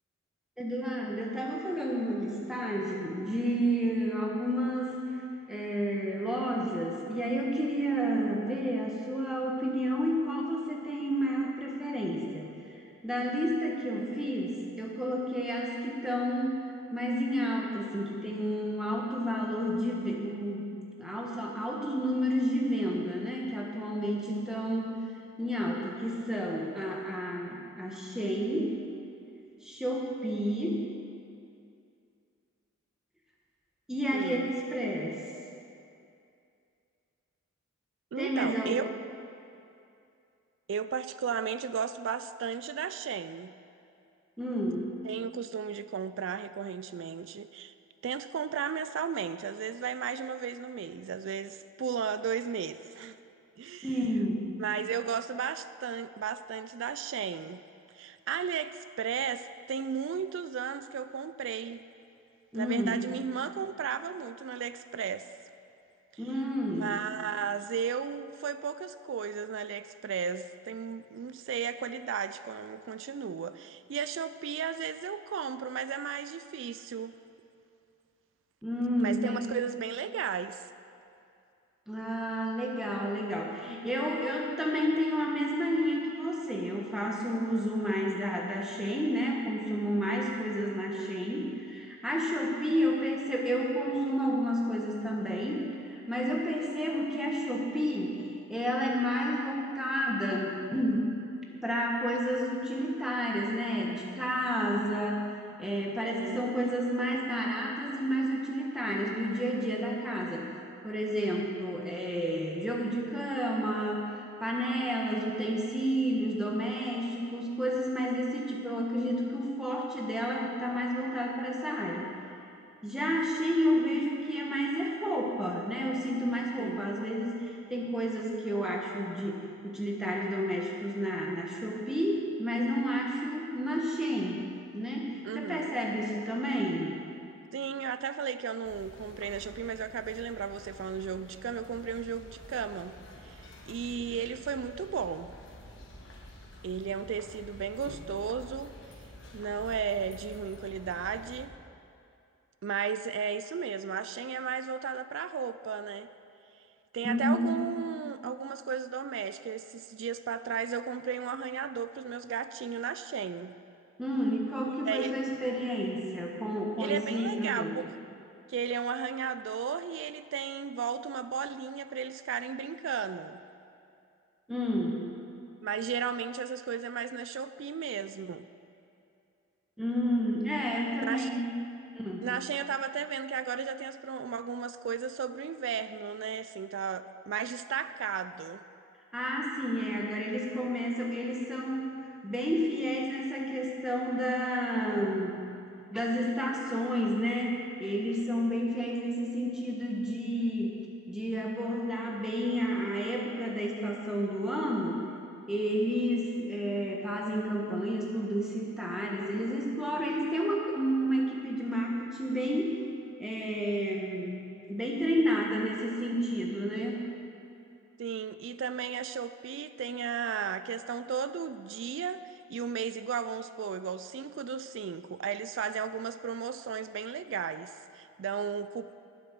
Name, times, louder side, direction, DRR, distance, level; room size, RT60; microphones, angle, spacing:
voice 1, 0.6-12.5 13.0-16.6 16.9-25.0 25.4-28.7 29.6-30.8 33.9-35.2 38.2-38.8 44.4-44.9 53.8-54.5 62.5-63.0 66.2-66.9 78.6-79.4 81.9-101.1 101.6-110.5 110.8-122.2 122.8-134.4 134.7-137.0 157.0-157.5 164.0-167.7 174.5-175.0 179.8-181.5 182.0-182.3 189.1-195.4 195.9-200.7 201.1-205.0 205.5-212.8 213.2-217.0, equal, 5° right, -2 dB, 1.4 m, -31 dB
voice 2, 34.1-34.5 38.1-38.9 40.7-43.5 45.0-47.7 48.0-53.2 53.6-53.9 54.6-57.6 57.9-61.8 62.5-65.3 66.1-66.2 66.7-77.1 79.0-80.6 106.1-106.6 126.6-126.9 135.2-135.8 137.5-142.9 143.2-145.3 146.6-148.7 149.3-151.6 152.6-156.1 156.9-163.5 164.7-165.1 166.8-167.9 168.5-173.4 175.6-178.5 181.0-181.3 182.2-188.6 218.0-229.0, right 7 dB, 60° right, 13 dB, 0.3 m, -34 dB
sound 1, 138.7-151.5, left 1 dB, 55° left, 1.4 m, -49 dB
12.0 x 8.5 x 6.0 m, 2.5 s
head